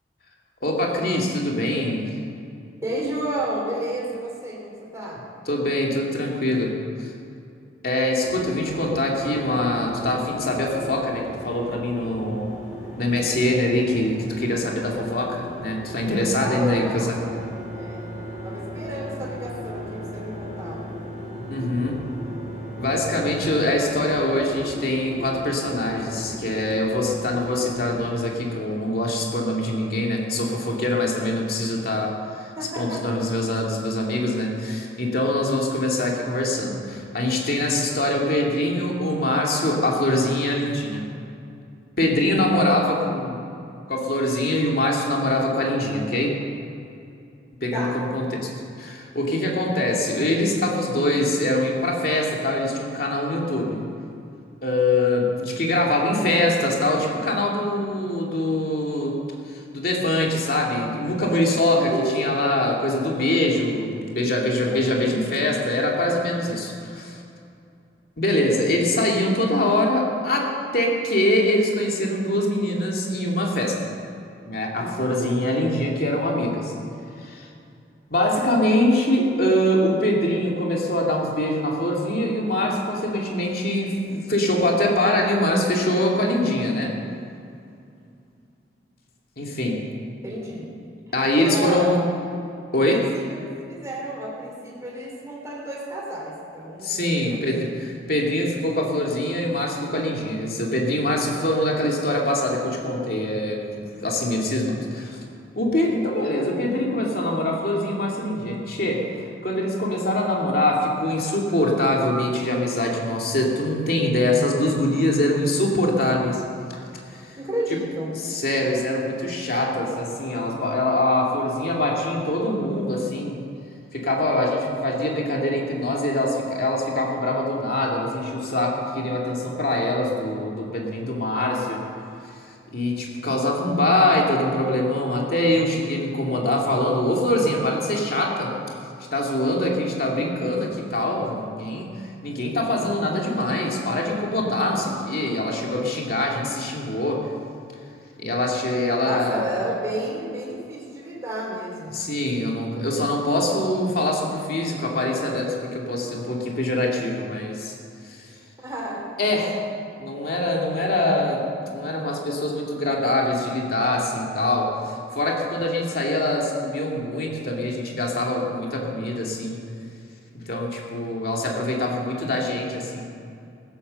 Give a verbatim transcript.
Opa, Cris, tudo bem? Ei, João, beleza? E você? Como você tá? Tô bem, tudo tranquilo. É, escuta, eu vim te contar aqui uma. Tu tava a fim de saber a fofoca, né? Que tu falou pra mim no, no M S N ali que, que tu queria saber da fofoca, né? Tu tá interessado ainda em Exato. coisa? É, tava esperando essa ligação aqui pra você me contar. Uhum. Basicamente, a história hoje a gente tem quatro personagens, que é. Eu vou citar, não vou citar nomes aqui, que eu não gosto de expor nome de ninguém, né? Sou fofoqueira, mas também não preciso estar expondo os nomes dos meus, dos meus amigos, né? Então nós vamos começar aqui conversando. A gente tem nessa história o Pedrinho, o Márcio, a Florzinha e a Lindinha. Pedrinho namorava com, com a Florzinha e o Márcio namorava com a Lindinha, ok? Pegando Tá. como contexto. O que que acontece? Eles estavam os dois, eram indo pra festa, tal, eles tinham um canal no YouTube de que gravavam em festas, tal, tipo o canal do, do, do Defante, sabe? Luca Muriçoca, que tinha lá a coisa do beijo, beija, beija, beija, beija em festa, era mais ou menos isso. Beleza, eles saíam toda hora até que eles conheceram duas meninas em uma festa, né? A Florzinha e a Lindinha, que eram amigas. Basicamente, ãh, o Pedrinho começou a dar uns beijos na Florzinha e o Márcio, consequentemente, fechou com a até para ali, o Márcio fechou com a Lindinha, né? Enfim. Entendi. Aí eles foram. É, a Oi? princípio eles fizeram, a princípio eles montaram dois casais, então. Sim, o Pedrinho, Pedrinho ficou com a Florzinha e o Márcio ficou com a Lindinha. O Pedrinho e o Márcio foram daquela história passada que eu te contei, é, assim mesmo, esses nomes. O Pedro, então beleza, o Pedrinho começou a namorar a Florzinha e o Márcio Lindinha. Tchê, quando eles começaram a namorar, ficou insuportavelmente de amizade. Nossa, tu não tem ideia, essas duas gurias eram insuportáveis. Não Tipo, acredito. sério, elas eram muito chatas, assim, elas, a, a Florzinha batia em todo mundo, assim. Ficava, a gente fazia brincadeira entre nós e elas, fica- elas ficavam bravas do nada, elas enchiam o saco, queriam atenção pra elas, do, do Pedrinho e do Márcio. E, tipo, causava um baita de um problemão. Até eu cheguei a me incomodar falando: Ô Florzinha, para de ser chata. A gente tá zoando aqui, a gente tá brincando aqui e tal. Ninguém, ninguém tá fazendo nada demais. Para de incomodar, não sei o quê. E ela chegou a me xingar, a gente se xingou. E ela, che- Nossa, ela ela é bem, bem difícil de lidar mesmo. sim, eu, não- eu só não posso falar sobre o físico, a aparência delas, porque eu posso ser um pouquinho pejorativo, mas. É, não era, não era, não eram umas pessoas muito agradáveis de lidar assim e tal. Fora que quando a gente saía, elas comiam muito também, a gente gastava muita comida assim. Então, tipo, elas se aproveitavam muito da gente assim.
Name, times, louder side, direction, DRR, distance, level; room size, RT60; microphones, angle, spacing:
voice 1, 0.6-2.1 5.5-7.1 7.8-12.5 13.0-17.1 21.5-22.0 22.8-32.5 32.7-41.0 42.0-43.4 43.9-46.4 47.6-48.5 48.8-53.8 54.6-59.2 59.5-67.2 68.2-73.9 74.5-76.7 77.2-77.5 78.1-86.9 89.4-89.7 91.1-92.0 92.7-93.0 96.8-105.2 105.6-116.4 116.7-116.8 117.1-117.4 118.2-123.4 123.9-131.8 132.7-138.5 139.1-141.9 142.2-147.2 148.2-149.4 151.9-157.7 158.0-158.3 159.2-159.6 160.0-169.6 170.3-173.1, left 1 dB, 60° left, -1 dB, 2.3 m, -23 dB
voice 2, 2.8-5.3 16.4-17.4 17.7-18.1 18.4-20.8 32.6-33.2 47.7-48.0 61.7-62.1 64.6-64.9 90.2-90.7 91.4-91.9 92.9-97.6 117.4-118.2 149.0-152.0 158.6-159.1, right 1 dB, 15° right, -4 dB, 3.1 m, -31 dB
sound 1, 8.2-28.1, equal, 45° left, 3.2 m, -38 dB
Bowed string instrument, 16.6-24.8, equal, 45° right, 3.1 m, -39 dB
15.5 x 9.4 x 6.9 m, 2.5 s
head